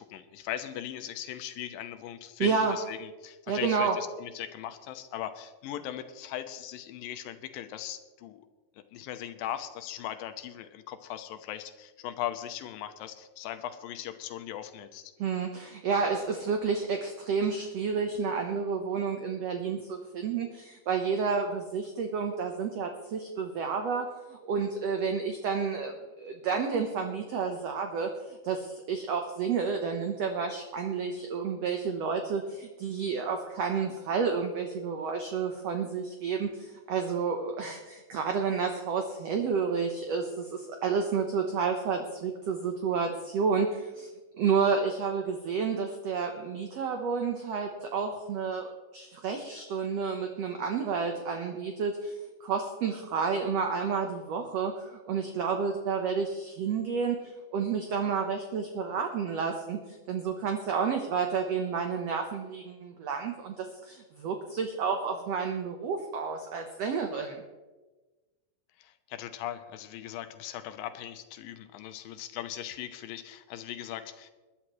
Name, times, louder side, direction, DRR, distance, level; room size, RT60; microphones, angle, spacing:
voice 1, 0.0-8.5 8.8-15.1 68.8-74.3, left 11 dB, 85° left, 9 dB, 2.5 m, -39 dB
voice 2, 2.4-2.8 3.5-4.0 15.2-44.1 44.4-67.4, right 5 dB, 65° right, 4 dB, 1.6 m, -30 dB
21.5 x 11.5 x 3.1 m, 1.2 s
omnidirectional pair, 4.0 m